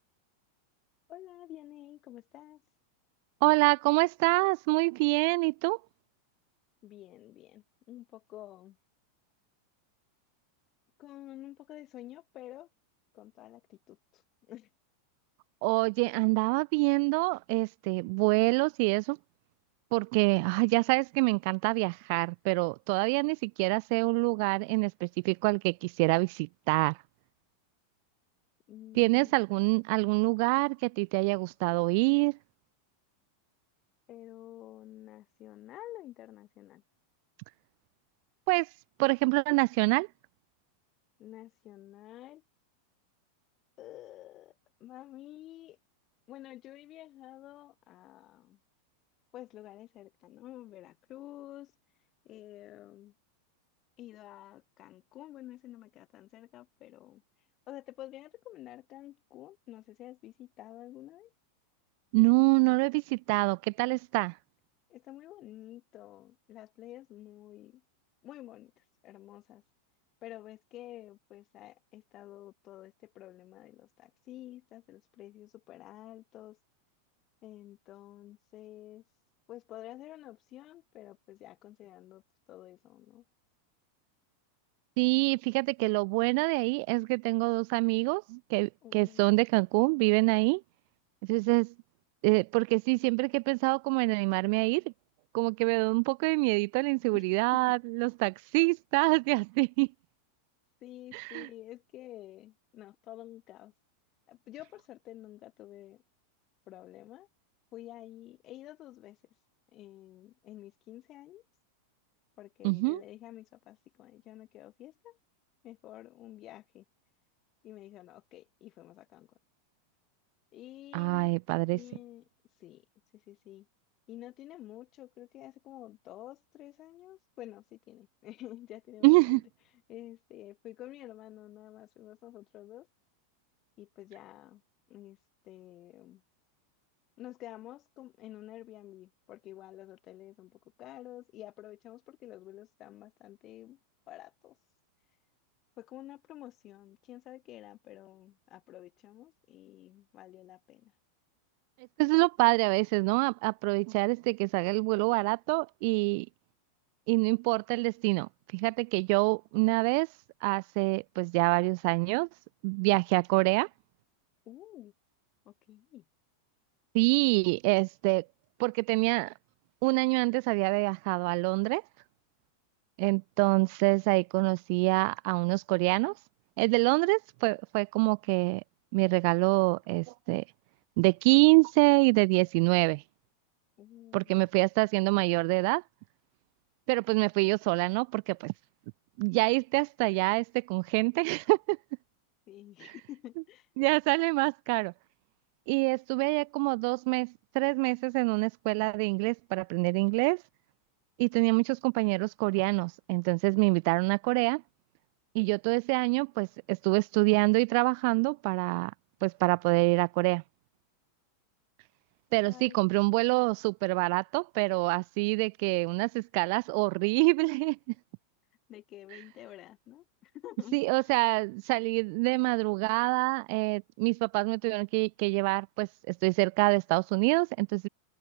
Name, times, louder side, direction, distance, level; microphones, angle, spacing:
voice 1, 1.1-2.6 6.8-8.8 11.0-12.7 13.1-14.2 14.5-14.7 28.7-29.3 34.1-36.8 41.2-42.4 43.8-44.5 44.8-45.8 46.3-48.6 49.3-51.7 52.2-53.1 54.0-57.2 57.7-61.3 64.9-67.8 68.2-69.6 70.2-76.6 77.4-79.0 79.5-82.2 82.5-83.2 88.8-89.3 97.1-97.2 97.5-97.8 100.8-103.7 104.3-106.0 106.7-107.3 107.7-109.2 109.7-111.4 112.4-115.2 115.6-116.8 117.6-119.3 120.5-121.3 121.7-122.3 122.6-122.8 123.1-123.7 124.1-129.4 129.9-132.9 133.8-134.6 134.9-135.2 135.4-136.2 137.2-143.8 144.1-144.6 145.8-150.9 164.5-164.9 165.4-166.0 183.8-184.5 192.5-193.7 212.4-212.8 218.7-221.2, left 14 dB, 35° left, 4.6 m, -49 dB
voice 2, 3.4-5.8 15.6-19.2 19.9-27.0 29.0-32.4 38.5-38.7 39.0-40.1 62.1-64.3 85.0-90.6 91.3-91.7 92.2-94.8 95.3-99.9 101.1-101.5 112.6-113.0 120.9-121.8 129.0-129.4 152.0-156.3 157.1-160.1 160.4-162.3 162.6-163.7 166.9-168.2 168.6-169.3 169.8-171.8 173.0-176.1 176.6-178.6 178.9-180.4 181.0-183.0 184.1-185.8 186.9-188.5 189.2-191.8 192.8-192.9 193.8-194.9 195.7-200.4 201.2-204.6 205.3-208.9 209.2-210.4 212.3-217.8 220.7-227.9, right 31 dB, 45° right, 0.7 m, -26 dB
figure-of-eight pair, 90°, 0 cm